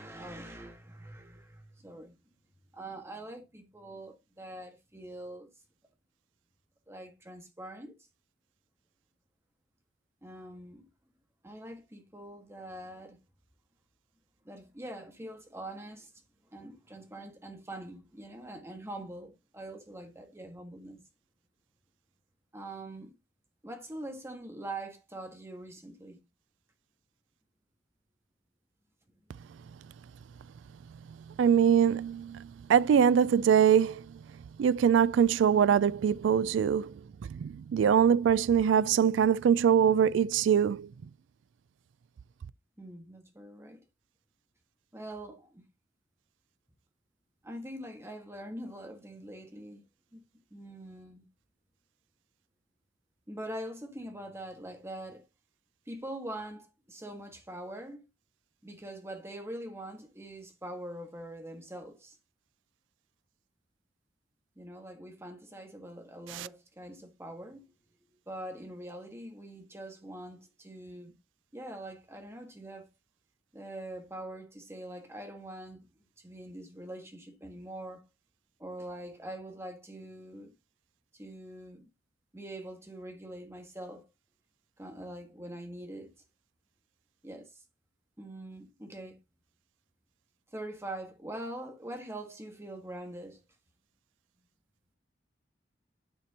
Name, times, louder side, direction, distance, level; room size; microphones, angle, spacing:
voice 1, 0.0-2.1 2.7-5.5 6.9-8.0 10.2-10.9 11.4-13.2 14.4-16.1 16.5-21.0 22.5-23.1 23.6-26.2 42.8-43.8 44.9-45.6 47.4-49.8 50.1-50.2 50.5-51.3 53.3-55.2 55.9-58.1 58.6-62.2 64.6-67.7 68.3-71.1 71.5-72.9 73.5-75.9 76.2-78.1 78.6-80.5 81.1-81.9 82.3-84.1 84.8-86.1 87.2-87.5 88.2-89.2 90.5-93.4, right 1 dB, 15° right, 1.5 m, -43 dB
voice 2, 31.4-34.0 34.6-36.9 37.2-40.9 66.3-66.5, right 8 dB, 85° right, 0.3 m, -23 dB
10.0 x 5.9 x 2.8 m
head